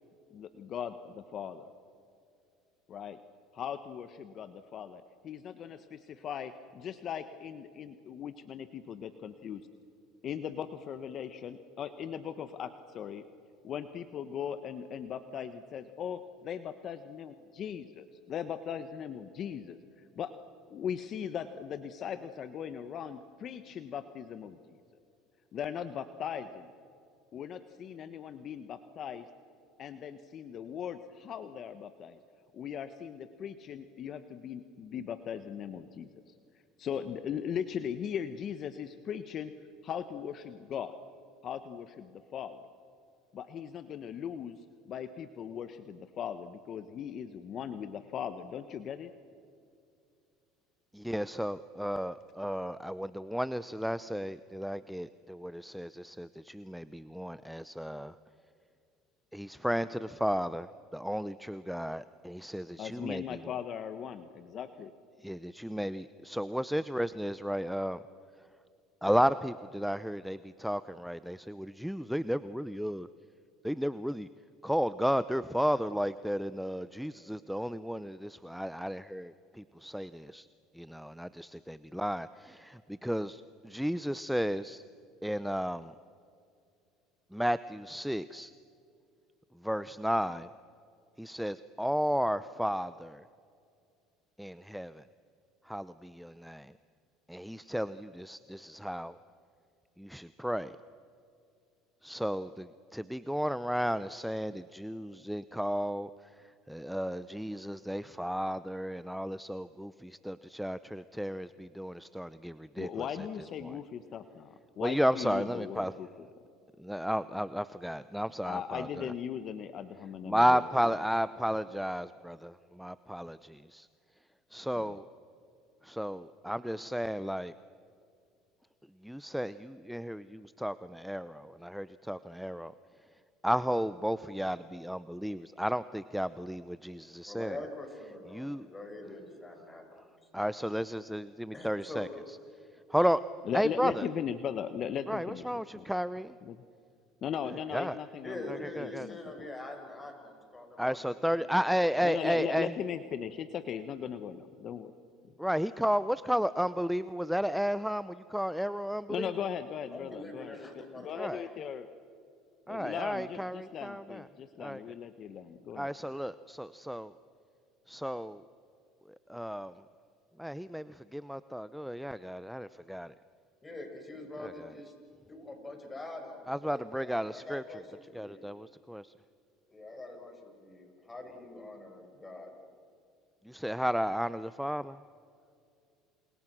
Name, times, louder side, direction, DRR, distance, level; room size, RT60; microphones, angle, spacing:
voice 1, 0.3-1.7 2.9-3.2 3.5-9.6 10.2-13.2 13.6-20.4 20.7-24.6 25.5-26.7 27.3-29.3 29.8-32.2 32.5-36.3 36.8-39.5 39.8-41.0 41.4-42.7 43.3-44.6 44.9-49.1 62.8-64.9 112.8-116.1 118.4-120.6 124.8-125.0 143.5-145.5 145.8-145.9 146.4-146.6 147.2-148.5 148.8-149.2 152.0-154.9 159.1-161.9 162.7-165.9, left 8 dB, 45° left, 10 dB, 1.3 m, -39 dB
voice 2, 50.9-58.1 59.3-60.7 60.9-63.5 65.2-68.0 69.0-73.1 73.6-74.3 74.6-80.5 80.7-84.8 85.2-85.9 87.3-88.5 89.6-90.5 91.2-93.2 94.4-95.0 95.7-96.7 97.3-99.2 100.0-100.8 102.0-106.3 106.7-113.3 113.6-113.7 114.8-115.9 116.8-119.1 120.2-123.9 124.5-125.0 125.8-127.5 129.0-132.7 133.4-137.6 138.3-138.7 140.3-142.1 142.9-143.2 143.5-144.1 145.1-146.4 147.5-148.0 148.5-149.1 150.8-152.7 155.4-159.3 161.1-161.4 162.7-164.3 164.6-164.8 165.8-167.1 167.9-168.4 169.3-169.7 170.4-173.1 174.4-174.5 176.5-177.6 178.1-179.1 183.4-185.0, equal, ahead, 15 dB, 0.6 m, -33 dB
voice 3, 137.3-140.3 141.5-142.0 148.2-151.4 159.9-161.6 173.6-174.9 175.2-178.5 179.7-182.5, left 2 dB, 15° left, 4 dB, 6.2 m, -45 dB
30.0 x 29.0 x 6.2 m, 2.5 s
supercardioid pair, 100°, 0 cm